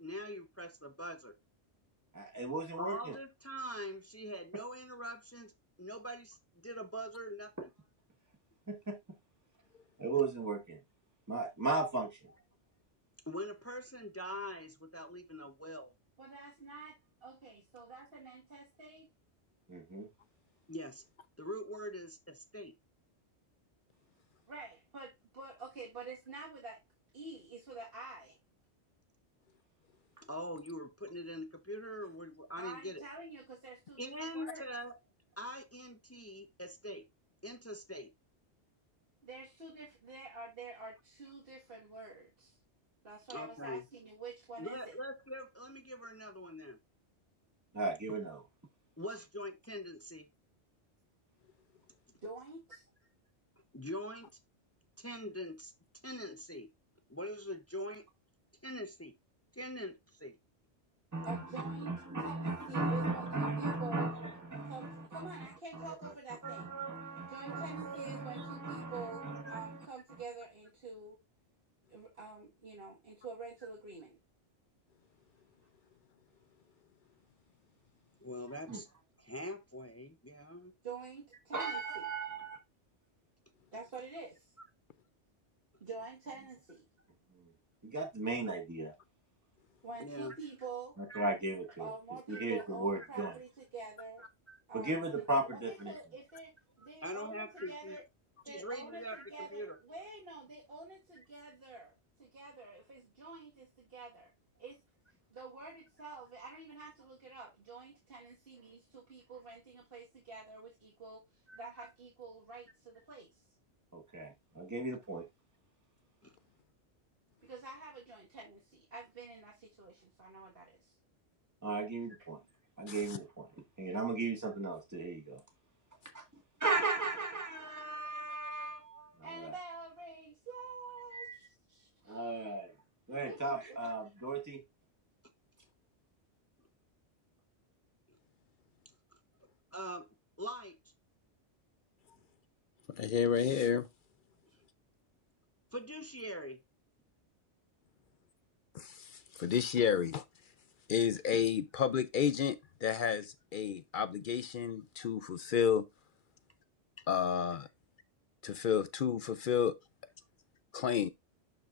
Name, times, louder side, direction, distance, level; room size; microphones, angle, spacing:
voice 1, 0.0-1.3 2.8-5.5 5.8-6.4 6.6-7.7 13.3-15.9 20.7-21.0 21.4-22.7 30.3-33.0 34.0-35.0 35.4-37.0 37.4-38.1 43.3-43.8 44.6-46.8 49.0-50.3 53.7-54.3 55.0-55.7 56.0-56.7 57.1-58.0 58.6-59.1 59.5-60.4 69.4-69.6 78.2-78.9 79.2-80.7 90.0-90.4 91.1-91.3 92.3-92.5 93.2-93.3 94.2-94.6 97.0-98.0 98.5-99.8 111.5-111.6 116.2-116.3 131.1-131.4 139.7-140.1 140.4-140.8 145.7-146.6, equal, 15° left, 0.6 m, -43 dB
voice 2, 2.1-3.1 8.7-8.9 10.0-10.8 11.3-12.2 19.7-20.1 47.7-48.4 61.1-61.4 61.6-65.3 65.7-65.9 66.4-69.8 78.7-78.8 81.5-82.6 87.4-87.5 87.8-88.9 91.1-91.9 92.3-93.3 94.7-95.9 113.9-115.2 121.6-122.4 122.8-123.5 123.8-125.4 126.1-126.2 126.6-129.5 132.1-132.7 133.1-134.6, right 3 dB, 15° right, 1.7 m, -36 dB
voice 3, 16.2-17.0 17.2-19.1 24.5-26.8 27.1-28.4 32.6-34.6 39.2-42.5 43.0-45.0 52.2-53.1 61.2-61.9 62.2-64.1 64.7-66.7 67.3-71.2 71.9-74.2 80.8-82.1 83.7-84.5 85.8-86.9 89.8-91.0 91.8-94.3 94.7-96.5 96.8-98.0 98.4-101.9 102.2-104.3 104.6-104.8 105.3-113.4 117.4-120.9 122.4-122.5 129.2-131.4 131.7-132.6 133.3-134.0, right 4 dB, 55° right, 1.9 m, -48 dB
voice 4, 142.9-143.9 148.7-150.2 150.9-155.9 157.1-157.7 158.4-159.8 160.7-161.1, left 8 dB, 60° left, 0.6 m, -31 dB
12.0 x 4.5 x 2.5 m
omnidirectional pair, 1.2 m